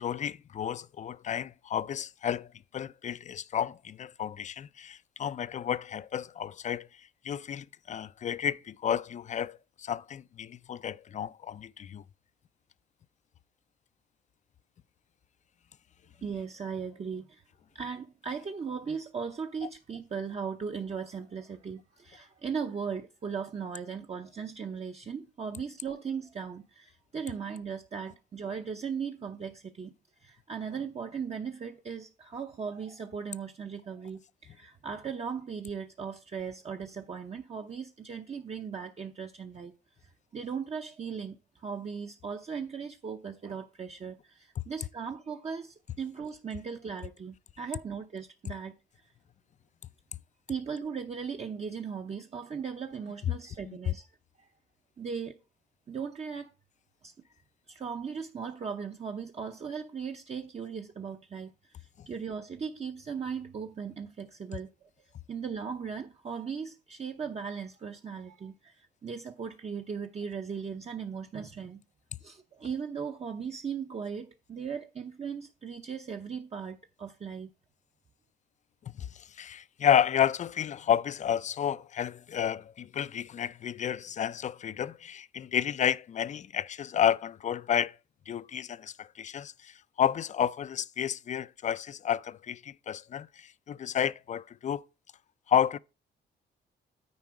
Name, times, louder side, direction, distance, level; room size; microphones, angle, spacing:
voice 1, 0.0-12.0 19.6-19.7 53.6-53.8 62.0-62.1 78.8-88.0 88.3-94.8 95.5-95.8, left 9 dB, 40° left, 0.4 m, -31 dB
voice 2, 16.2-17.4 17.7-29.9 30.2-39.7 40.3-48.7 50.5-54.1 54.4-54.5 55.0-55.3 55.9-56.5 57.0-57.1 57.7-61.5 61.8-64.9 65.3-71.8 72.2-77.5, right 6 dB, 35° right, 0.7 m, -38 dB
9.6 x 4.2 x 4.7 m
cardioid pair, 90°, 20 cm